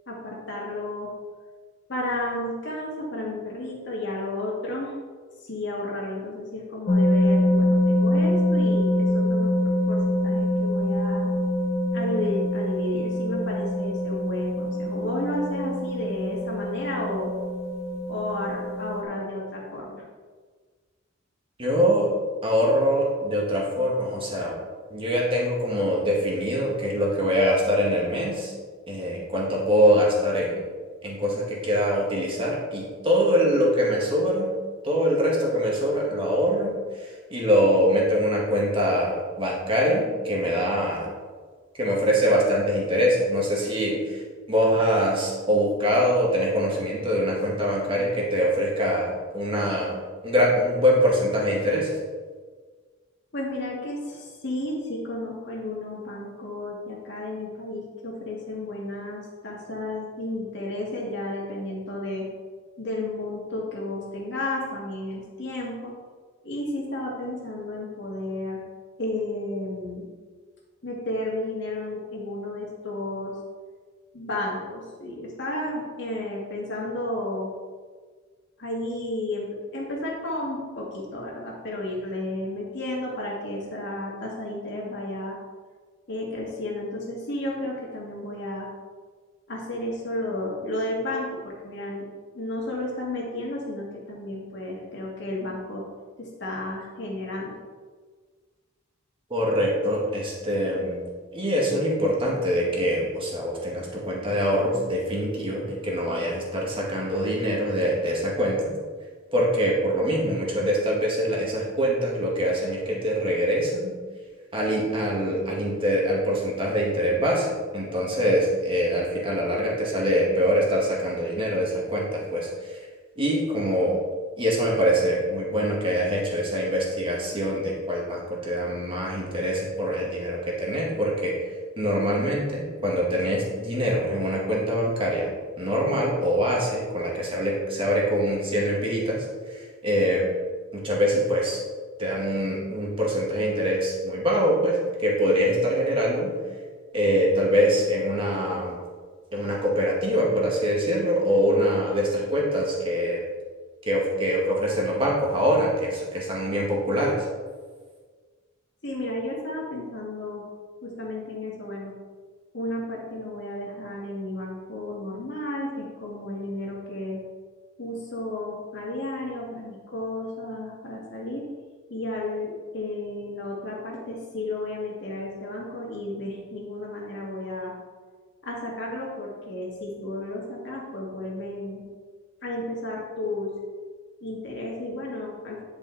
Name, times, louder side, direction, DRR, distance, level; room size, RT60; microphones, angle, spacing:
voice 1, 0.1-1.1 1.9-5.0 5.4-9.5 9.9-11.3 11.9-17.3 18.1-20.0 53.3-62.3 62.8-65.9 66.4-68.6 69.0-70.1 70.8-73.4 74.1-77.5 78.6-85.4 86.1-88.7 89.5-92.1 92.3-95.8 96.2-97.6 158.8-160.4 160.8-162.0 162.5-167.2 167.8-171.4 171.9-177.7 178.4-181.8 182.4-183.6 184.2-185.6, left 1 dB, 60° left, -3 dB, 2.2 m, -32 dB
sound 1, 6.9-19.0, left 1 dB, 35° left, 0.8 m, -24 dB
voice 2, 21.6-22.1 22.4-24.6 24.9-28.5 28.9-30.6 31.0-34.5 34.8-41.1 41.8-44.2 44.5-50.0 50.2-51.9 99.3-101.0 101.3-108.7 109.3-113.9 114.5-122.5 123.2-124.0 124.4-131.4 131.8-135.3 135.6-140.3 140.7-141.6 142.0-146.3 146.9-148.8 149.3-153.2 153.9-157.2, equal, 25° right, -3 dB, 1.8 m, -24 dB
10.0 x 5.1 x 4.1 m, 1.5 s
head